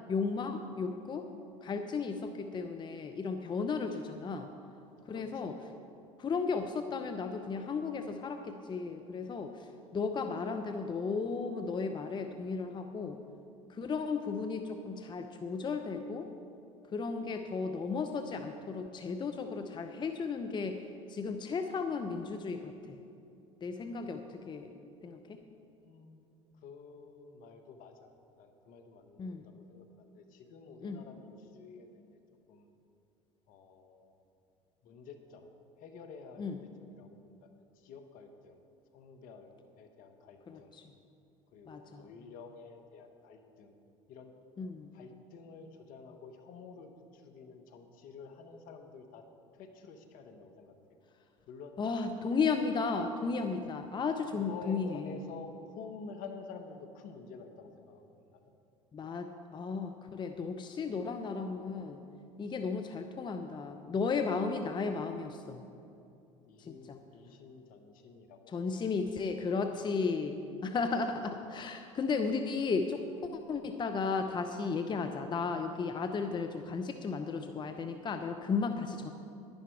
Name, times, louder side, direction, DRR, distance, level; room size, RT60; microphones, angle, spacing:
voice 1, 0.1-1.3 1.6-4.5 5.1-5.5 6.2-13.2 13.7-16.3 16.9-20.8 21.1-23.0 23.6-24.7 25.0-25.4 29.2-29.4 30.8-31.0 36.4-36.6 40.5-40.9 41.7-42.1 44.6-44.9 51.8-55.2 58.9-62.0 62.4-65.6 66.6-67.0 68.5-79.1, left 4 dB, 30° left, 6 dB, 0.7 m, -34 dB
voice 2, 5.0-5.6 24.0-24.2 25.8-26.3 26.6-32.2 32.5-32.7 33.5-34.2 34.8-35.5 35.8-38.6 38.9-40.7 41.5-43.7 44.1-44.3 44.9-49.2 49.5-50.7 51.5-51.8 54.3-58.5 66.4-68.6, left 4 dB, 60° left, 6 dB, 1.2 m, -50 dB
10.5 x 10.5 x 4.7 m, 2.7 s
hypercardioid pair, 75°, 16 cm